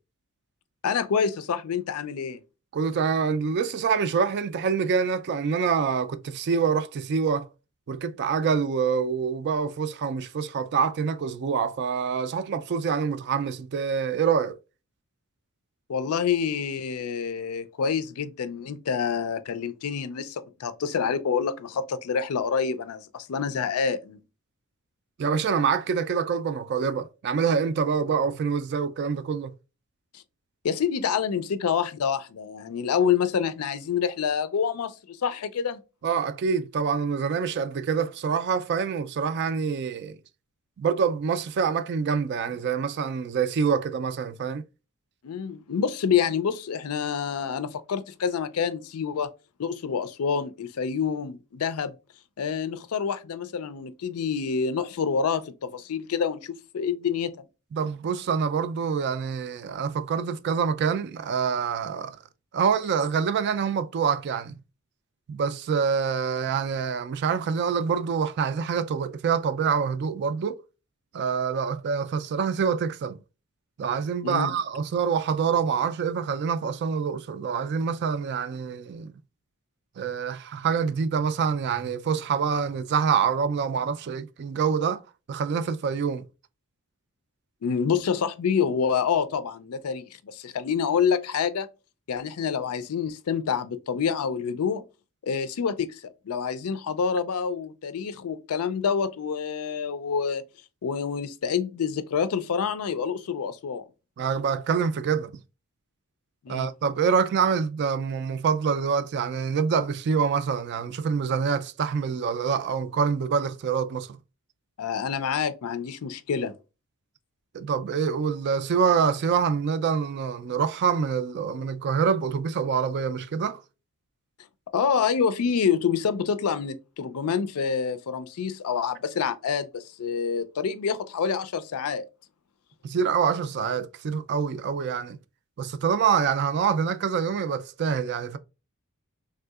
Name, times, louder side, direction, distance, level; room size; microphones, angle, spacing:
voice 1, 0.8-2.4 15.9-24.2 30.6-35.8 45.2-49.3 49.6-51.9 52.4-57.3 74.2-74.5 87.6-91.7 92.1-94.8 95.2-100.4 100.8-103.8 106.4-106.7 114.8-116.5 124.7-132.0, left 6 dB, 90° left, 0.4 m, -27 dB
voice 2, 2.7-7.5 7.9-14.5 25.2-29.5 36.0-40.2 40.8-44.6 57.7-62.2 62.5-64.6 65.3-70.6 71.1-73.2 73.8-79.1 80.0-85.0 85.3-86.2 104.2-105.4 106.5-114.2 117.5-123.6 132.8-135.2 135.6-138.4, right 6 dB, 50° right, 0.3 m, -26 dB
3.4 x 2.7 x 2.3 m
head